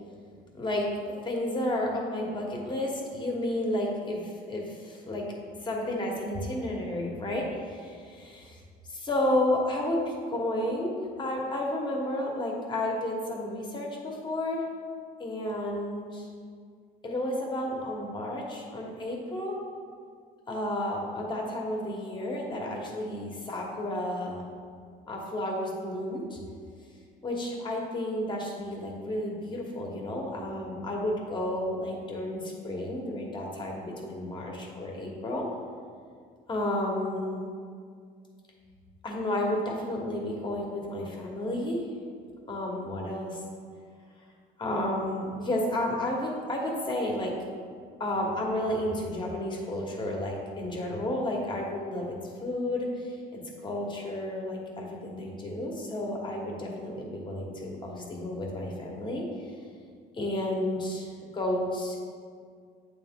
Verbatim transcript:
Like things that are on my bucket list, you mean like if if like something as an itinerary, right? So I would be going. I I remember like I did some research before, and it was about on March, on April, um, at that time of the year that actually sakura uh, flowers bloomed, which I think that should be like really beautiful, you know. Um, I would go like during spring, during that time between March or April. Um, I don't know, I would definitely be going with my family. Um, what else? Um, because um, I would I would say like um, I'm really into Japanese culture, like in general. Like I really love its food, its culture, like everything they do. So I would definitely be willing to obviously go with my family and go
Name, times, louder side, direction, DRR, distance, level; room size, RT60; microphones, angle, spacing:
voice 1, 0.5-5.2 5.6-8.6 8.9-14.6 15.2-16.3 17.0-19.6 20.5-24.4 25.1-26.4 27.2-35.5 36.5-37.5 39.0-41.9 42.5-43.4 44.6-47.3 48.0-59.2 60.1-62.0, left 1 dB, 25° left, -1 dB, 1.3 m, -32 dB
8.4 x 3.4 x 3.6 m, 2.1 s
cardioid pair, 110°, 17 cm